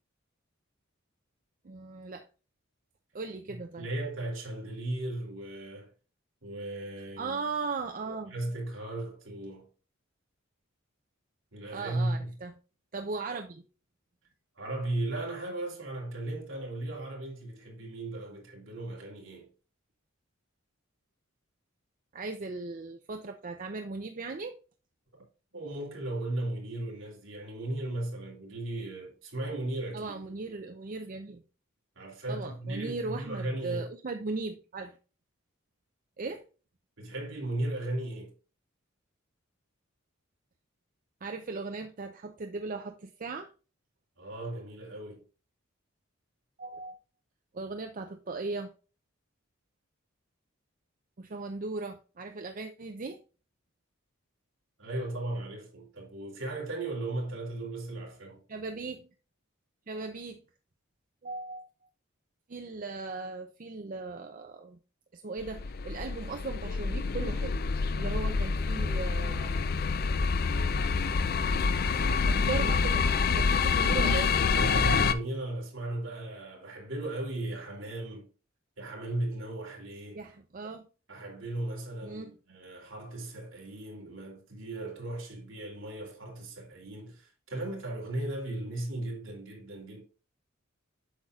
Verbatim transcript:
مم، لا، قولي كده اللي طيب. هي بتاعت شاندلير و و اه اه بلاستيك هارت ومن اه اه الأغاني. عرفتها. طب وعربي؟ عربي، لا أنا حابب أسمع. أنا اتكلمت أنا، قولي عربي. أنت بتحبي مين بقى وبتحبي لهم أغاني إيه؟ عايز الفترة بتاعت عامر منيب يعني؟ وممكن لو قلنا منير والناس دي، يعني منير مثلا قولي لي. تسمعي منير طبعا أكيد. منير، منير جميل. عارفاه؟ طب طبعا قولي لي منير، بتحبي له واحمد أغاني إيه؟ احمد منيب عارف. ايه؟ بتحبي المنير أغاني إيه؟ عارف الاغنية بتاعت حط الدبلة وحط الساعة؟ آه جميلة قوي. والاغنية بتاعت الطاقية وشمندورة، عارف الاغاني دي؟ أيوة طبعا عارفهم. طب وفي حاجة تانية ولا هما التلاتة دول بس اللي عارفاهم؟ شبابيك، شبابيك. في ال في ال اسمه ايه ده؟ الالبوم اصلا بتاع شبابيك كله حلو. اللي هو كان فيه منير أنا بسمع له بقى، بحب له قوي يا حمام. يا حمام بتنوح يا ليه. ح- اه أحب له مثلا مم. آه، حارة السقايين، ما تجي تروحش تبيع المية في حارة السقايين. الكلام بتاع الأغنية ده بيلمسني جدا جدا جدا.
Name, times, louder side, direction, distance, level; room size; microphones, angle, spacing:
voice 1, 1.6-2.3 3.1-3.9 7.2-8.3 11.7-12.5 12.9-13.6 22.1-24.6 29.9-31.4 32.3-35.0 36.2-36.4 41.2-43.5 46.6-47.0 47.5-48.7 51.2-53.2 58.5-59.1 59.9-60.4 61.2-61.7 62.5-64.8 65.1-67.6 68.0-69.7 72.1-74.4 80.1-80.8 82.0-82.3, right 3 dB, 40° right, 0.5 m, -38 dB
voice 2, 3.5-5.9 6.4-7.4 8.3-9.7 11.5-12.3 14.6-19.5 25.5-30.2 32.0-33.9 37.0-38.3 44.2-45.2 54.8-58.4 74.5-78.3 78.8-80.2 81.1-90.0, right 1 dB, 70° right, 2.9 m, -36 dB
sound 1, 65.4-75.1, left 5 dB, 50° left, 0.4 m, -27 dB
8.1 x 6.4 x 2.4 m
head